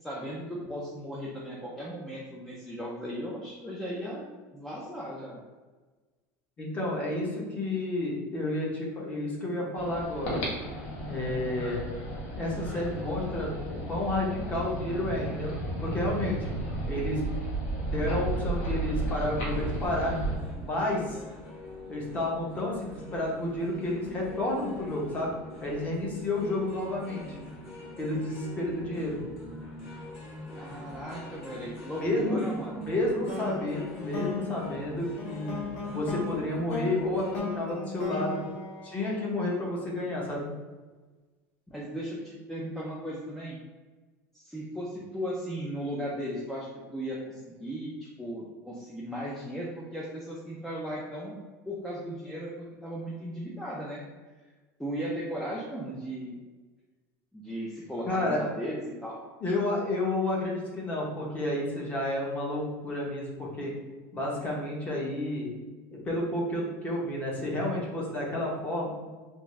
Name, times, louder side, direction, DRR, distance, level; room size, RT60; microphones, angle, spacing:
voice 1, 0.0-4.2 4.5-5.4 30.6-32.9 38.1-38.4 41.7-43.6 44.3-51.4 51.7-54.0 54.8-56.4 57.3-59.2, equal, 5° left, -5 dB, 0.3 m, -36 dB
voice 2, 6.6-10.4 11.0-11.9 12.4-15.5 15.8-16.5 16.8-17.2 17.8-20.2 20.5-21.2 21.9-25.3 25.6-27.4 28.0-29.2 32.0-32.4 32.8-35.5 35.9-38.4 38.8-40.5 58.1-58.4 59.4-63.7 64.1-65.5 65.9-68.9, left 1 dB, 20° left, -3 dB, 0.8 m, -31 dB
breath and wind, 9.8-20.4, right 1 dB, 65° left, 1.1 m, -33 dB
sound 1, 19.2-37.4, left 1 dB, 40° left, 1.3 m, -45 dB
sound 2, 33.3-39.7, left 4 dB, 90° left, 0.9 m, -37 dB
3.4 x 2.5 x 3.1 m, 1.3 s
cardioid pair, 165°, 8 cm